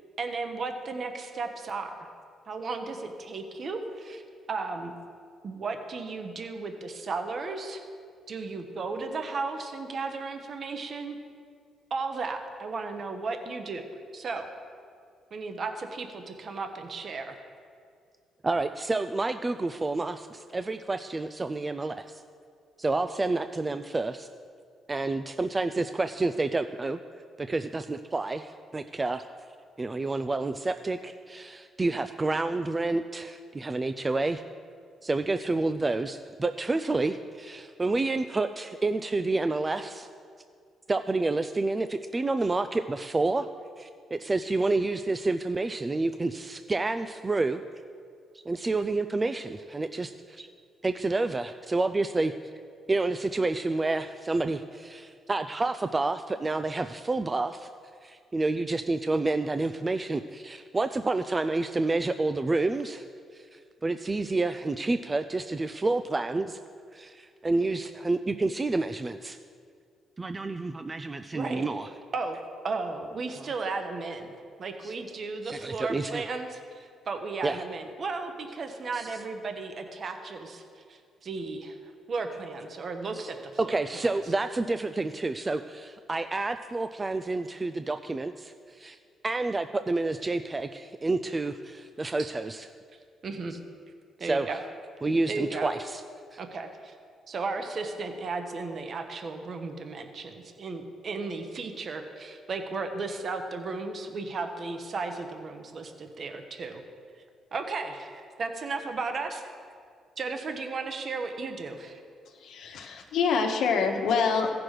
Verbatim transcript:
and then what the next steps are. How long does it take you? Um, what do you do with the sellers? Do you go to the house and gather information? All that. I want to know what you do. So we need lots of people to come up and share. All right, so my Google form asks every question that's on the M L S. So I'll send that to them first. And sometimes there's questions they don't know because it doesn't apply. Like, uh, you know, are you on well and septic? Do you have ground rent? Do you have an H O A? So we go through all of those. But truthfully, when we input into the M L S, start putting a listing in, if it's been on the market before, it says, do you want to use this information? And you can scan through and see all the information, and it just takes it over. So obviously, you know, in a situation where somebody had half a bath, but now they have a full bath, you know, you just need to amend that information. Once upon a time, I used to measure all the rooms, but it's easier and cheaper just to do floor plans and use, and you can see the measurements. So I don't even put measurements in right. anymore. Oh, oh, we still add them in. Like we do the floor plans, but we add yeah. them in. Well, because not everybody attaches the floor plans or looks at the floor Okay, plans. So that's a different thing too. So I add floor plans into the documents and I put them in as JPEG into the photos. Mm-hmm. So we use there them twice. Okay. So our assistant adds in the actual room dimensions in, in the feature, like where it lists out the rooms, we have the size of the rooms listed there too. Okay, that's enough about us. Jennifer, do you want to share what you do? Yeah, sure. Well,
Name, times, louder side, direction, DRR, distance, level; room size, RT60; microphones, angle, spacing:
voice 1, 0.2-1.9 2.5-4.2 4.5-4.9 5.4-7.8 8.3-11.2 11.9-13.9 14.1-14.5 15.3-17.4 71.3-71.7 72.1-72.4 72.6-74.3 74.6-83.3 83.6-84.1 92.2-92.3 93.2-93.6 94.2-94.6 95.3-95.7 96.4-96.9 97.3-106.8 107.5-109.5 110.2-112.0, right 4 dB, 50° right, 6 dB, 0.9 m, -35 dB
voice 2, 18.4-22.2 22.8-24.3 24.9-27.0 27.4-29.2 29.8-34.4 35.0-40.1 40.9-43.5 43.8-47.6 48.5-50.5 50.8-52.3 52.9-57.7 58.0-63.0 63.3-66.6 66.9-69.4 70.2-71.9 74.8-74.9 75.4-76.2 77.4-77.6 79.0-79.1 83.1-83.2 83.6-89.0 89.2-92.7 94.2-94.5 95.0-96.0 96.3-96.4, right 3 dB, 25° right, 9 dB, 0.3 m, -29 dB
voice 3, 112.4-114.5, left 5 dB, 75° left, 3 dB, 1.1 m, -26 dB
15.0 x 6.0 x 4.9 m, 2.2 s
cardioid pair, 90°, 0 cm